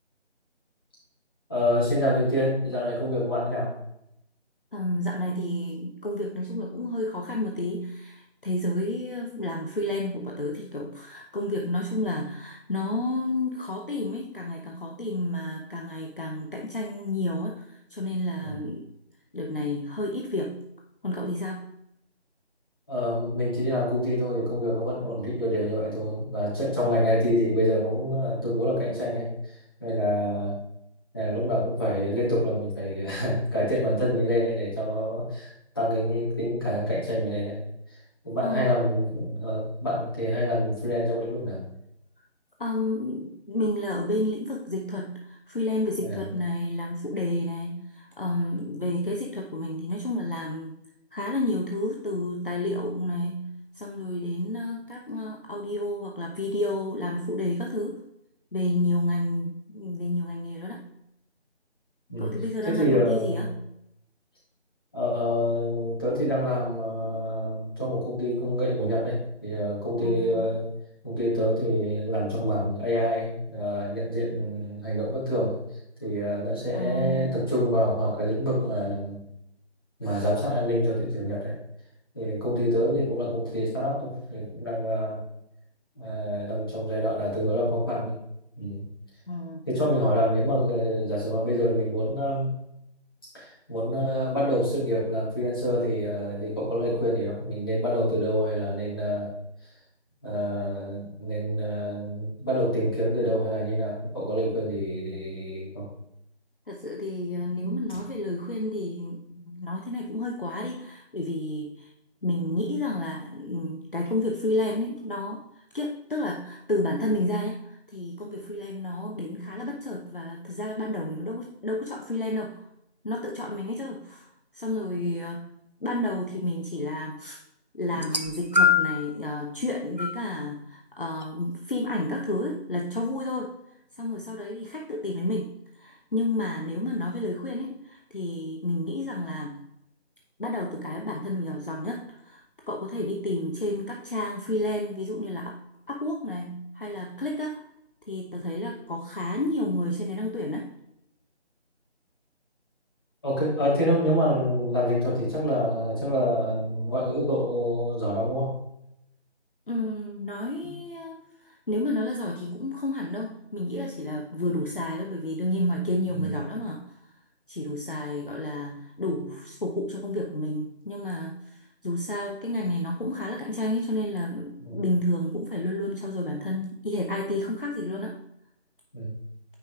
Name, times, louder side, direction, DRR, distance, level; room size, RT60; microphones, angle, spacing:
voice 1, 1.5-3.7 18.4-18.5 22.9-29.2 29.8-30.6 31.1-35.5 35.8-37.6 38.2-41.6 46.0-46.2 62.1-62.3 62.6-63.4 64.9-70.6 71.0-75.6 76.0-79.2 80.0-81.5 82.1-85.2 86.0-88.2 88.6-88.8 89.7-92.5 93.3-99.3 100.2-105.9 153.2-158.5 160.6-160.7 166.1-166.3 174.6-174.8 178.9-179.1, equal, 20° left, -8 dB, 1.7 m, -26 dB
voice 2, 4.7-18.9 19.3-20.6 21.0-21.6 38.4-38.7 42.6-50.8 51.1-58.0 58.5-60.8 62.2-63.5 70.0-70.4 76.7-77.3 89.3-89.6 106.7-111.9 112.2-122.6 123.0-124.3 124.5-125.5 125.8-127.4 127.7-133.5 134.0-135.5 135.8-139.6 140.4-145.6 145.9-147.7 148.1-150.7 159.7-161.2 161.4-166.8 167.5-178.2, left 1 dB, 50° left, 0 dB, 0.7 m, -30 dB
sound 1, 127.9-129.1 130.0-130.2 131.2-131.3, left 6 dB, 40° right, 0.4 m, -23 dB
8.9 x 4.7 x 2.4 m, 0.78 s
figure-of-eight pair, 165°, 34 cm